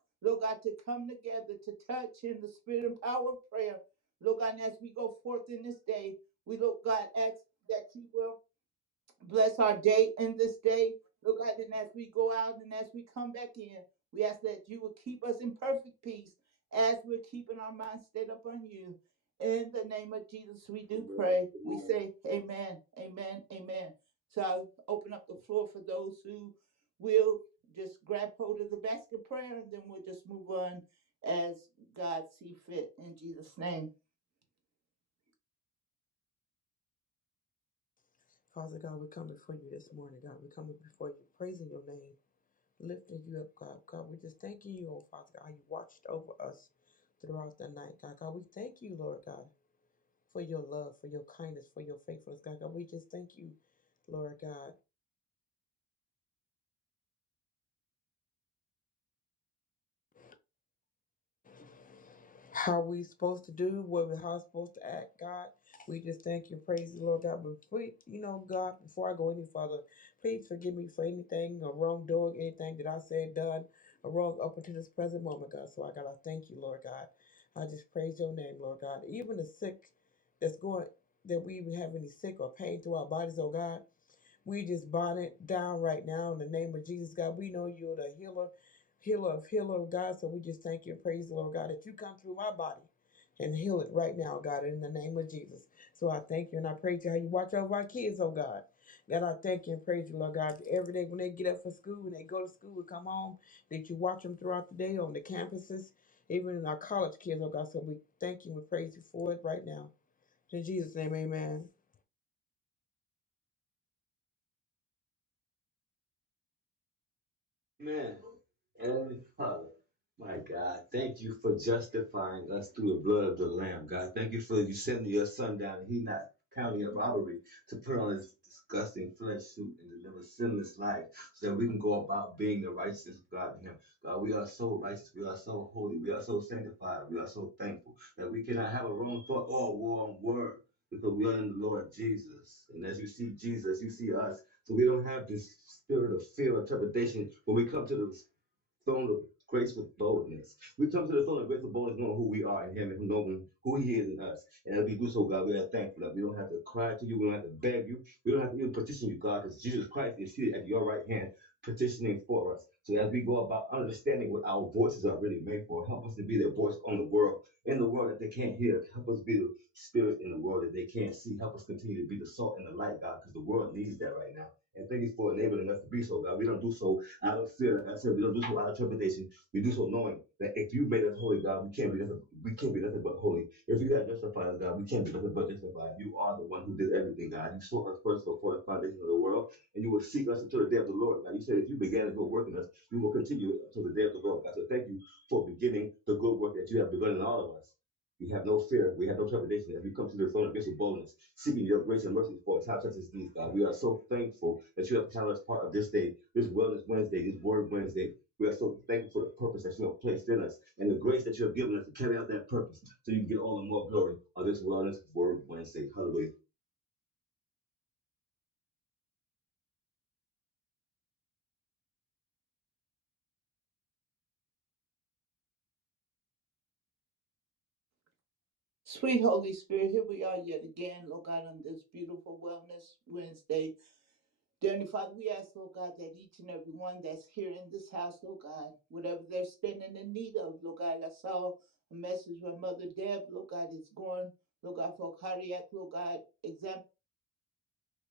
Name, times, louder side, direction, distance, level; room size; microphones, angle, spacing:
voice 1, 0.2-1.6 1.9-3.8 4.2-6.1 6.5-7.3 7.7-8.3 9.2-10.9 11.2-13.8 14.1-16.3 16.7-18.9 19.4-23.9 24.3-25.2 25.5-26.5 27.0-27.4 27.7-30.8 31.2-31.5 32.0-33.9 228.9-233.7 234.6-241.5 241.9-244.3 244.6-246.8, right 5 dB, 60° right, 1.3 m, -34 dB
voice 2, 20.9-21.3 21.6-21.9 117.8-118.3 118.7-119.7 120.2-126.2 126.5-133.7 134.0-140.6 140.9-144.4 144.7-148.2 148.9-154.4 154.6-161.3 161.6-167.4 167.6-174.5 174.7-192.6 192.9-197.6 198.2-201.1 201.4-208.1 208.4-216.3, left 1 dB, 35° right, 1.4 m, -33 dB
voice 3, 38.5-41.1 41.4-42.1 42.8-46.5 47.2-49.4 50.3-53.5 54.1-54.7 60.2-60.3 61.5-77.1 77.6-79.8 80.4-80.9 81.2-83.8 84.5-88.5 89.0-92.8 93.2-105.9 106.3-109.9 110.5-111.7, left 5 dB, 30° left, 0.5 m, -37 dB
3.0 x 2.8 x 3.3 m
cardioid pair, 90°, 30 cm